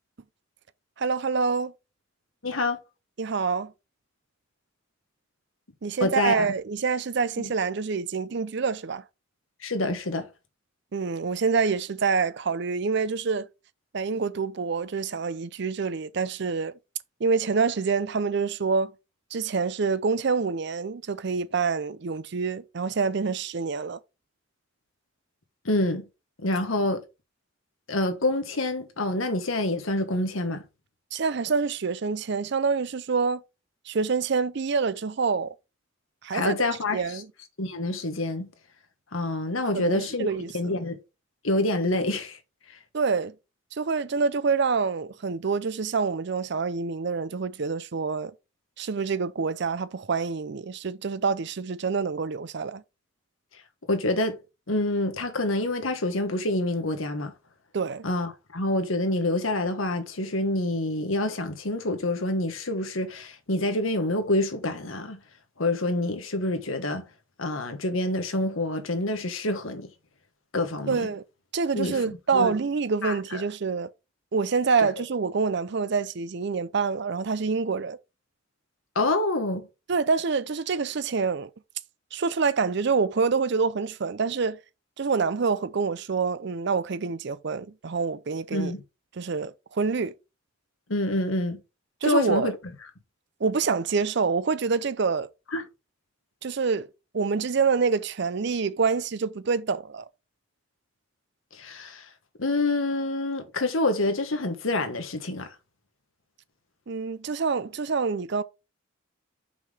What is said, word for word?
h e l l o h e l l o 你好，你好，你现我在，在你现在是在新西兰，就是已经定居了是吧？是的，是的，嗯，我现在也是在考虑，因为就是来英国读博，就是想要移居这里，但是因为前段时间他们就是说，之前是工签五年就可以办永居，然后现在变成十年了。嗯，然后，呃，工签，哦，那你现在也算是工签嘛？现在还算是学生签，相当于是说学生签毕业了之后还要还要再待再花十十年，十年的时间，嗯，那我觉得可能是这个是有一点意思。点，有一点累，对，就会真的就会让很多就是像我们这种想要移民的人，就会觉得说，是不是这个国家他不欢迎你，是就是到底是不是真的能够留下来？我觉得，嗯，他可能因为他首先不是移民国家嘛。对，啊，然后我觉得你留下来的话，其实你要想清楚，就是说你是不是你在这边有没有归属感啊，或者说你是不是觉得，呃，这边的生活真的是适合你各方面，对，这个就你是到付出了，另一个问题，就是我现在对，就是我跟我男朋友在一起已经一年半了，然后他是英国人，哦，对，但是就是这个事情说出来，感觉就是我朋友都会觉得我很蠢，但是就是我男朋友很跟我说，嗯，那我可以跟你结婚，然后我给你给你嗯就是婚绿。嗯嗯嗯，就是这为什么会？我我不想接受，我会觉得这个就是我们之间的那个权利关系就不对等了。嗯，可是我觉得这是很自然的事情啊。嗯，就像就像你刚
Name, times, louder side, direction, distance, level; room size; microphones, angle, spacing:
voice 1, 1.0-1.7 3.2-3.7 5.8-9.0 10.9-13.5 13.9-16.7 17.2-18.9 19.3-24.0 31.1-33.4 33.9-35.5 36.2-37.3 39.7-40.8 42.9-43.4 43.7-48.3 48.8-52.8 57.7-58.0 70.9-71.2 71.5-73.9 74.3-78.0 79.9-81.5 82.1-84.6 85.0-88.7 89.2-90.1 92.0-92.5 93.4-95.3 96.4-96.9 97.1-100.1 106.9-108.4, right 5 dB, 60° right, 0.5 m, -26 dB
voice 2, 2.4-2.8 6.0-6.5 7.4-7.5 9.6-10.3 25.6-26.1 26.4-27.0 27.9-30.6 36.3-37.2 37.6-38.5 39.1-40.3 40.5-41.0 41.4-42.4 53.9-54.4 54.7-57.3 58.0-65.2 65.6-67.0 67.4-69.9 70.5-71.1 71.7-72.0 72.3-72.5 73.0-73.4 78.9-79.7 88.5-88.8 90.9-91.6 92.0-92.5 95.5-95.7 101.5-102.1 102.4-105.5, left 2 dB, 85° left, 1.5 m, -27 dB
6.0 x 5.6 x 3.5 m
head